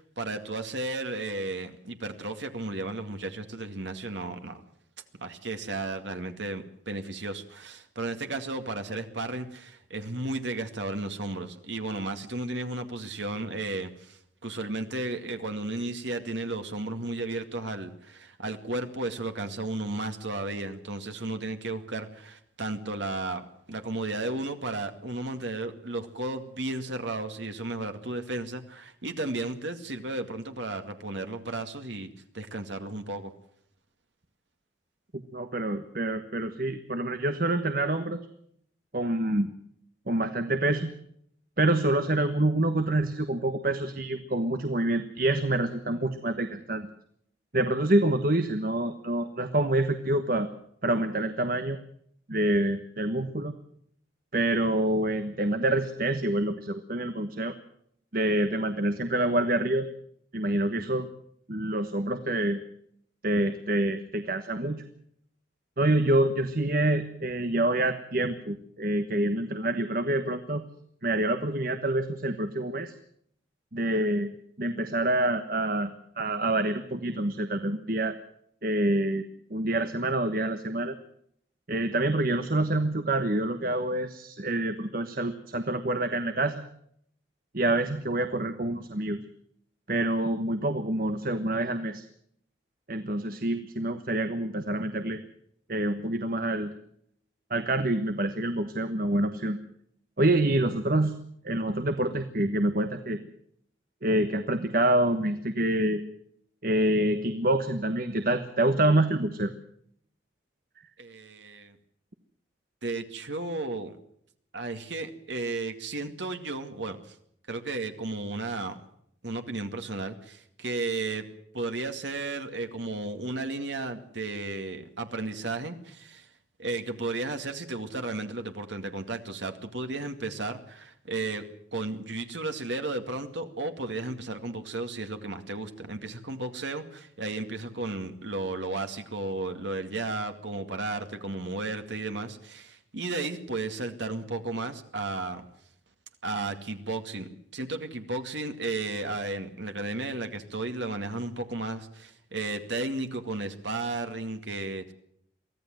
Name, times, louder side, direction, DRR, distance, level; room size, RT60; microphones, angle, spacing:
voice 1, 0.0-4.6 5.2-23.4 23.7-32.1 32.3-33.3 111.0-111.8 112.8-114.0 114.5-117.1 117.5-118.8 119.2-121.2 121.5-126.3 126.6-131.4 131.7-145.5 146.2-154.9, right 2 dB, 75° right, 7 dB, 2.2 m, -34 dB
voice 2, 35.3-38.2 38.9-39.5 40.1-40.9 41.6-46.9 47.5-50.5 50.8-51.8 52.3-53.5 54.3-57.5 58.1-59.9 60.3-61.1 61.5-62.6 63.2-64.8 65.8-70.6 71.0-72.9 73.7-78.1 78.6-80.9 81.7-86.6 87.5-89.2 89.9-92.0 92.9-95.2 95.7-96.7 97.5-99.6 100.2-101.1 101.4-103.2 104.0-106.0 106.6-109.5, right 1 dB, 50° right, 9 dB, 1.3 m, -27 dB
24.0 x 15.5 x 7.8 m, 0.68 s
head